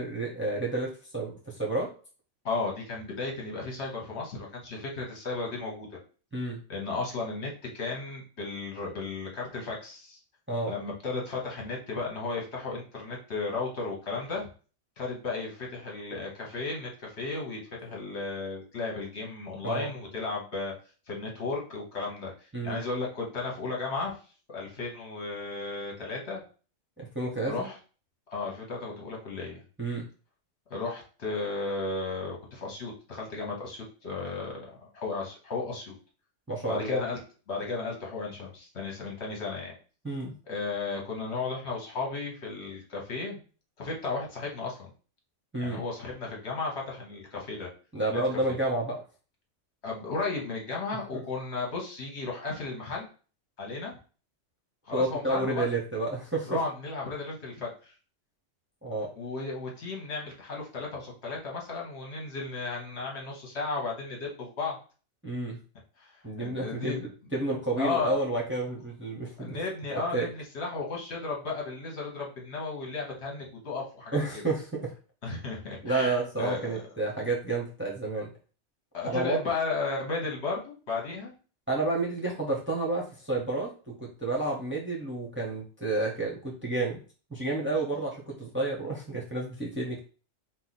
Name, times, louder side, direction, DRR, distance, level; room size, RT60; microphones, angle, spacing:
voice 1, 0.0-1.9 6.3-6.6 10.5-10.7 19.6-19.9 22.5-22.8 27.0-27.7 29.8-30.0 36.5-37.0 40.0-40.3 45.5-45.8 47.9-49.0 51.1-51.2 54.9-56.6 58.8-59.1 65.2-65.6 66.2-69.6 70.1-70.3 74.1-74.9 75.8-78.3 79.0-79.4 81.7-87.0 87.3-90.0, right 2 dB, 10° right, -3 dB, 0.8 m, -30 dB
voice 2, 2.4-6.0 6.7-10.2 10.6-14.5 15.0-20.7 21.1-24.2 24.5-26.4 27.5-27.8 28.3-29.6 30.7-34.6 34.9-36.0 36.7-37.2 37.5-39.8 40.5-43.4 43.8-44.9 45.6-47.7 48.1-48.6 49.8-53.1 53.6-54.0 54.8-55.6 56.5-57.9 59.2-64.7 66.0-67.0 67.8-68.2 69.4-74.2 75.2-76.8 78.9-81.3, left 3 dB, 65° left, -1 dB, 1.4 m, -34 dB
4.5 x 2.3 x 4.1 m, 0.38 s
omnidirectional pair, 1.3 m